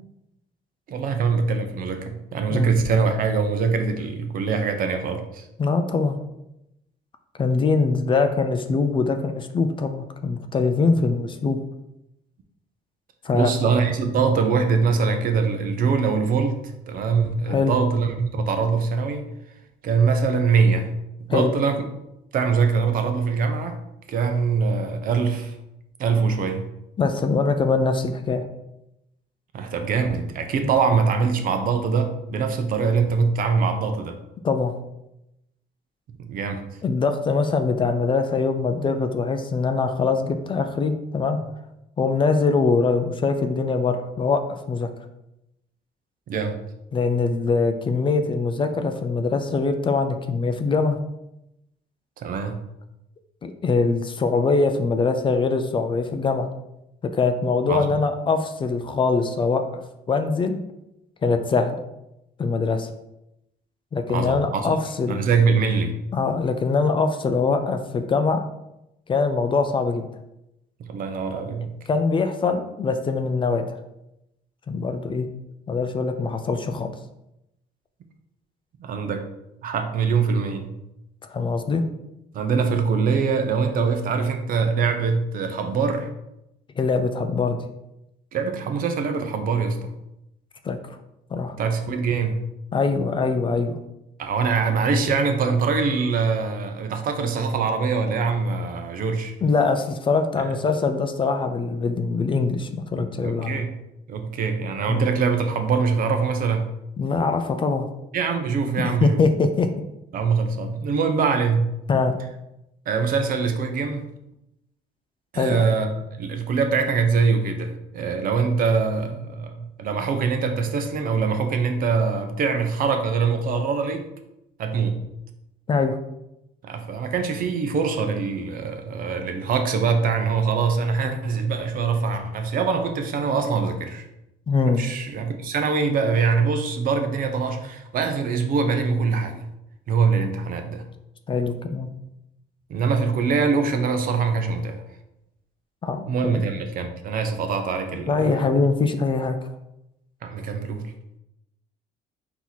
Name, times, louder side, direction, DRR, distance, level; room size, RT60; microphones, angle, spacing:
voice 1, 0.9-5.5 13.3-16.6 16.9-19.3 19.8-20.9 21.2-21.8 22.3-23.8 24.1-25.6 26.0-26.7 29.5-34.2 36.2-36.6 46.3-46.6 52.2-52.6 57.7-57.9 64.1-64.7 65.1-65.9 70.8-71.8 78.8-79.3 79.6-80.8 82.3-86.1 88.3-90.0 91.6-92.4 94.2-99.3 103.2-103.7 104.1-106.7 108.1-109.2 110.1-111.8 112.9-114.1 115.3-115.9 116.2-124.0 124.6-125.0 126.6-134.0 134.8-139.4 139.9-140.8 142.7-144.8 146.1-148.5 150.2-150.9, right 5 dB, 55° right, 6 dB, 0.7 m, -23 dB
voice 2, 5.6-6.2 7.4-11.6 13.2-13.5 17.5-17.7 21.3-21.5 27.0-28.4 34.4-34.7 36.8-41.4 42.0-44.4 44.7-44.9 46.9-51.0 53.4-56.5 57.1-59.6 60.1-60.6 61.2-61.8 62.4-62.9 63.9-65.2 66.1-68.4 69.1-70.0 71.9-73.8 74.7-75.3 75.7-76.9 81.2-81.8 86.8-87.6 90.6-91.0 91.3-91.6 92.7-93.8 99.4-103.6 104.9-105.1 107.0-107.9 108.8-109.7 111.9-112.1 115.4-115.6 125.7-126.0 134.5-134.8 141.3-141.9 145.8-146.5 148.1-149.4, left 4 dB, 30° left, 7 dB, 0.4 m, -23 dB
4.5 x 2.8 x 4.0 m, 0.87 s
cardioid pair, 110°, 17 cm